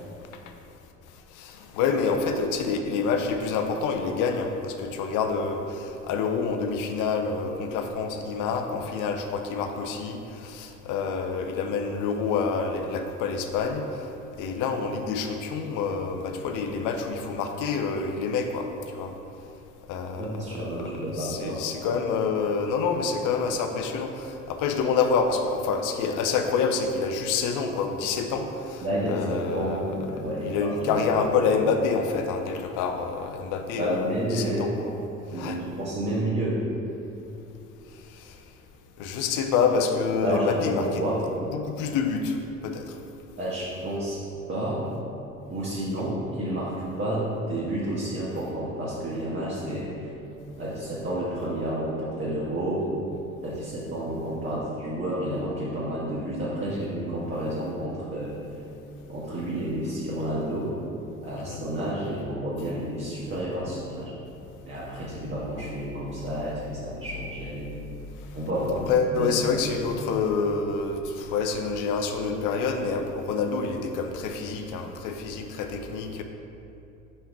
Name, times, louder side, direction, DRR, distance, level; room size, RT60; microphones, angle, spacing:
voice 1, 1.4-14.0 14.4-18.7 18.9-19.1 19.9-30.0 30.4-35.0 35.3-35.6 39.0-40.9 41.5-42.4 42.6-42.9 61.4-61.6 68.9-76.2, left 5 dB, 50° left, 5 dB, 0.8 m, -27 dB
voice 2, 20.2-21.6 28.8-31.2 33.8-34.7 35.3-36.6 40.2-41.2 43.4-44.2 44.5-44.8 45.5-50.1 50.6-52.9 53.4-58.3 59.1-60.7 61.2-64.1 64.6-67.7 68.3-68.8 69.1-69.7, right 1 dB, 30° right, -8 dB, 1.6 m, -30 dB
5.7 x 5.6 x 4.7 m, 2.9 s
figure-of-eight pair, 65°, 39 cm